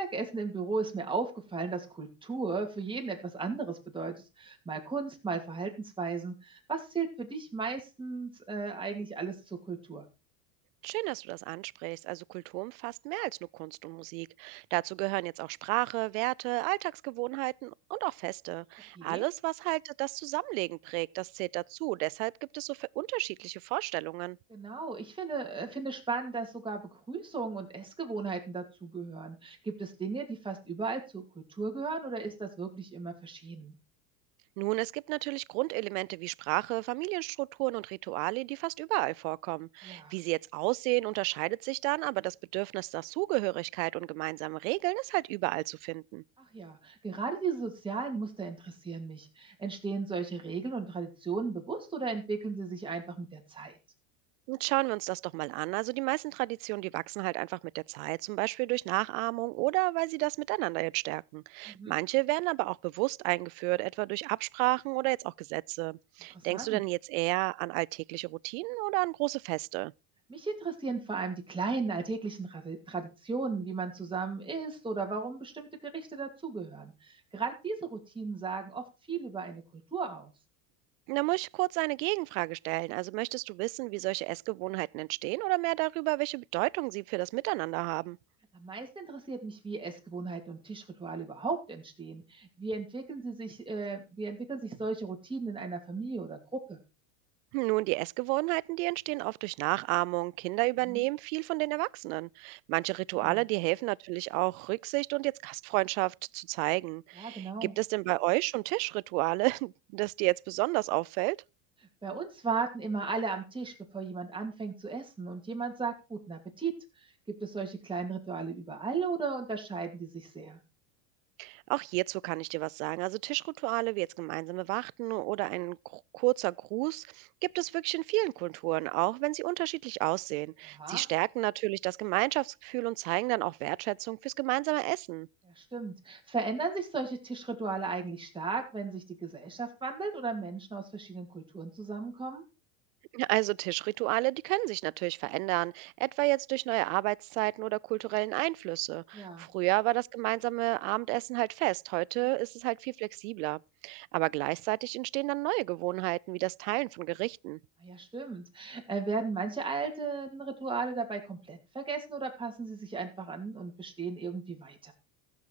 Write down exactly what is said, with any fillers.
Mittagessen im Büro ist mir aufgefallen, dass Kultur für jeden etwas anderes bedeutet. Mal Kunst, mal Verhaltensweisen. Was zählt für dich meistens äh, eigentlich alles zur Kultur? Schön, dass du das ansprichst. Also Kultur umfasst mehr als nur Kunst und Musik. Dazu gehören jetzt auch Sprache, Werte, Alltagsgewohnheiten und auch Feste. Okay. Alles, was halt das Zusammenlegen prägt, das zählt dazu. Deshalb gibt es so für unterschiedliche Vorstellungen. Genau, ich finde, äh, finde spannend, dass sogar Begrüßungen und Essgewohnheiten dazugehören. Gibt es Dinge, die fast überall zur Kultur gehören oder ist das wirklich immer verschieden? Nun, es gibt natürlich Grundelemente wie Sprache, Familienstrukturen und Rituale, die fast überall vorkommen. Wie Ja. sie jetzt aussehen, unterscheidet sich dann, aber das Bedürfnis nach Zugehörigkeit und gemeinsame Regeln ist halt überall zu finden. Ach ja, gerade diese sozialen Muster interessieren mich. Entstehen solche Regeln und Traditionen bewusst oder entwickeln sie sich einfach mit der Zeit? Und schauen wir uns das doch mal an. Also die meisten Traditionen, die wachsen halt einfach mit der Zeit, zum Beispiel durch Nachahmung oder weil sie das miteinander jetzt stärken. Mhm. Manche werden aber auch bewusst eingeführt, etwa durch Absprachen oder jetzt auch Gesetze. Denkst du denn Interessant. jetzt eher an alltägliche Routinen oder an große Feste? Mich interessieren vor allem die kleinen alltäglichen Radi- Traditionen, wie man zusammen isst oder warum bestimmte Gerichte dazugehören. Gerade diese Routinen sagen oft viel über eine Kultur aus. Da muss ich kurz eine Gegenfrage stellen. Also möchtest du wissen, wie solche Essgewohnheiten entstehen oder mehr darüber, welche Bedeutung sie für das Miteinander haben? Am meisten interessiert mich, wie Essgewohnheiten und Tischrituale überhaupt entstehen. Wie entwickeln sie sich, äh, wie entwickeln sich solche Routinen in einer Familie oder Gruppe? Nun, die Essgewohnheiten, die entstehen oft durch Nachahmung. Kinder Mhm. übernehmen viel von den Erwachsenen. Manche Rituale, Stimmt. die helfen natürlich auch, Rücksicht und jetzt Gastfreundschaft zu zeigen. Ja, Gibt genau. es denn bei euch schon Tischrituale, das dir jetzt besonders auffällt? Bei uns warten immer alle am Tisch, bevor jemand anfängt zu essen und jemand sagt guten Appetit. Gibt es solche kleinen Rituale überall oder unterscheiden die sich sehr? Auch hierzu kann ich dir was sagen. Also Tischrituale wie jetzt gemeinsame Warten oder ein gr- kurzer Gruß gibt es wirklich in vielen Kulturen, auch wenn sie unterschiedlich aussehen. Sie Aha, stärken natürlich das Gemeinschaftsgefühl und zeigen dann auch Wertschätzung fürs gemeinsame Essen. ja stimmt. Verändern sich solche Tischrituale eigentlich stark, wenn sich die Gesellschaft wandelt oder Menschen aus verschiedenen Kulturen zusammenkommen? Also Tischrituale, die können sich natürlich verändern, etwa jetzt durch neue Arbeitszeiten oder kulturellen Einflüsse. Ja. Früher war das gemeinsame Abendessen halt fest, heute ist es halt viel flexibler. Aber gleichzeitig entstehen dann neue Gewohnheiten wie das Teilen von Gerichten. Ah ja, stimmt. Äh, werden manche alten Rituale dabei komplett vergessen oder passen sie sich einfach an und bestehen irgendwie weiter?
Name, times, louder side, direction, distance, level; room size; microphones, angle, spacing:
voice 1, 0.0-10.0 18.9-19.2 24.5-33.7 39.8-40.1 46.5-53.8 61.7-62.0 66.3-66.8 70.3-80.3 88.5-96.8 100.9-101.1 103.1-103.4 107.2-107.7 112.0-116.8 117.3-120.6 130.7-131.0 135.5-142.4 149.1-149.5 157.8-164.9, right 4 dB, 10° right, 2.7 m, -36 dB
voice 2, 10.8-24.4 34.6-46.2 54.5-69.9 81.1-88.2 97.5-111.4 121.4-135.3 143.1-157.6, right 26 dB, 70° right, 0.5 m, -31 dB
14.5 x 7.2 x 4.7 m
supercardioid pair, 125°, 42 cm